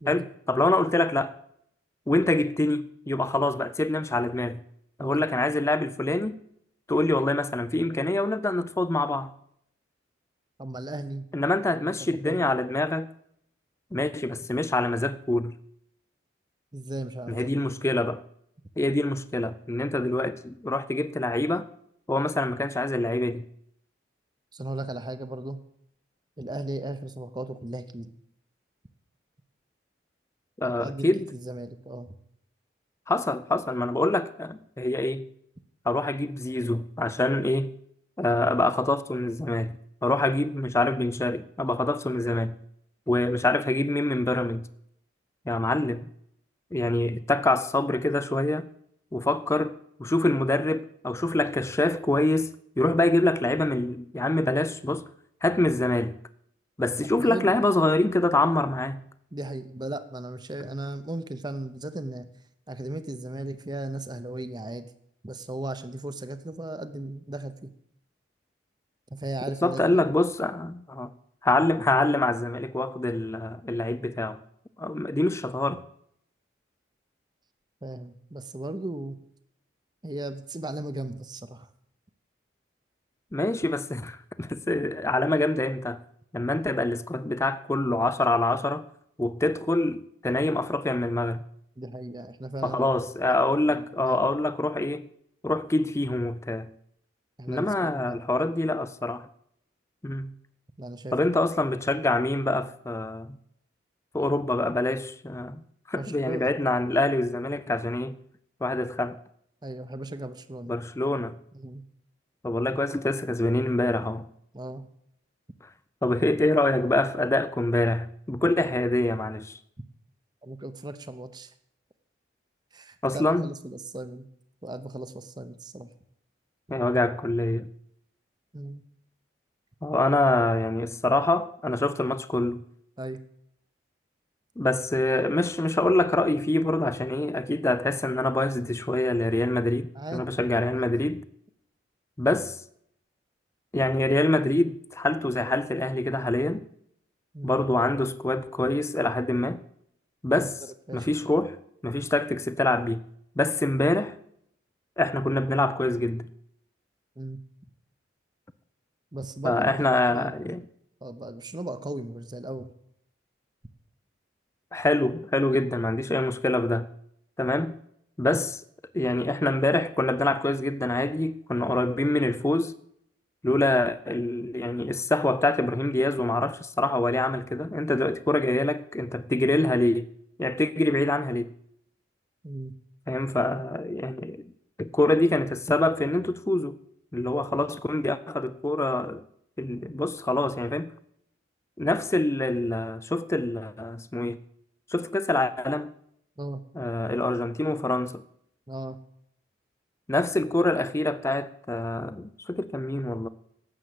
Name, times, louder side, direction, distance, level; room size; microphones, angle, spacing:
voice 1, 0.1-1.3 2.1-4.6 5.0-6.3 6.9-9.3 11.3-13.1 13.9-15.5 17.3-18.2 18.8-21.7 22.1-23.5 30.6-31.3 33.1-35.3 35.9-37.7 38.2-42.6 43.1-44.7 45.5-46.1 46.7-48.7 49.1-52.5 52.8-55.0 55.4-56.2 56.8-59.0 69.6-71.1 71.4-74.4 74.8-75.8 83.3-86.0 86.3-88.9 89.2-91.4 92.6-95.1 95.4-96.7 97.5-99.3 100.0-100.3 101.1-103.4 104.1-105.6 105.9-108.2 108.6-109.2 110.7-111.4 112.4-114.3 116.0-119.6 123.0-123.5 126.7-127.7 129.8-132.6 134.6-141.2 142.2-142.6 143.7-146.6 147.4-149.6 150.2-150.6 150.9-153.0 153.4-154.2 155.0-156.3 159.4-160.6 164.7-166.9 167.4-167.8 168.2-168.6 168.9-172.7 173.4-180.1 180.4-181.5 183.1-184.4 184.8-186.8 187.1-189.2 189.6-190.9 191.8-194.4 194.9-195.9 196.7-198.2 200.1-203.3, left 2 dB, 15° left, 0.4 m, -25 dB
voice 2, 10.6-11.3 11.8-11.9 12.2-12.4 16.7-17.7 24.5-25.6 26.4-28.1 30.8-32.1 57.2-57.5 59.3-62.3 62.7-64.9 65.2-67.7 69.1-70.1 77.8-79.2 80.0-81.7 91.8-92.8 93.7-94.2 97.4-98.4 100.8-101.2 105.9-106.5 109.6-110.8 111.6-111.8 114.5-114.8 120.4-121.5 122.7-124.3 124.6-125.9 128.5-128.8 133.0-133.2 139.9-140.4 140.7-140.9 147.3-147.6 150.3-150.5 150.9-151.1 157.2-157.4 159.1-159.8 160.1-160.4 161.0-162.7 182.4-182.7 196.4-196.6 198.7-199.0, right 1 dB, 20° right, 0.7 m, -36 dB
11.5 x 7.9 x 7.7 m
head